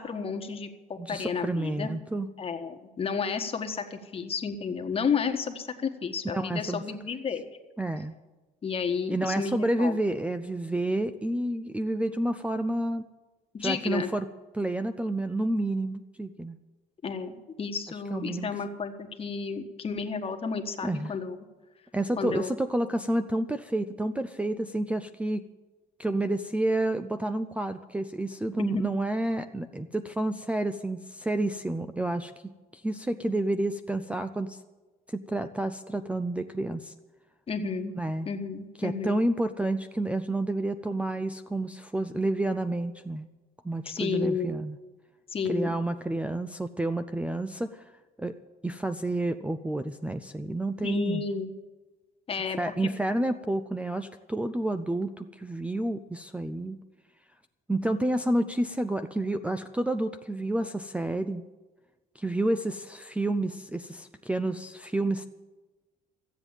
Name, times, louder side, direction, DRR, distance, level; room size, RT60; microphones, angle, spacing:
voice 1, 0.0-1.9 2.4-7.4 8.6-10.0 13.5-14.1 17.0-21.4 22.2-22.5 28.6-28.8 37.5-37.9 38.2-39.2 43.9-44.5 45.3-45.7 50.8-51.5 52.3-52.9, left 5 dB, 35° left, 5 dB, 1.4 m, -32 dB
voice 2, 1.0-2.3 6.3-6.8 7.8-8.1 9.1-13.0 13.6-14.3 14.5-16.6 18.1-18.5 20.8-21.1 21.9-25.4 26.0-34.6 35.1-36.9 38.0-38.3 38.8-43.3 43.6-44.8 45.5-47.8 48.2-48.3 48.6-51.2 52.6-56.8 57.7-61.4 62.2-65.3, right 1 dB, 5° right, 10 dB, 0.5 m, -29 dB
14.5 x 8.1 x 8.9 m, 1.2 s
cardioid pair, 110°, 17 cm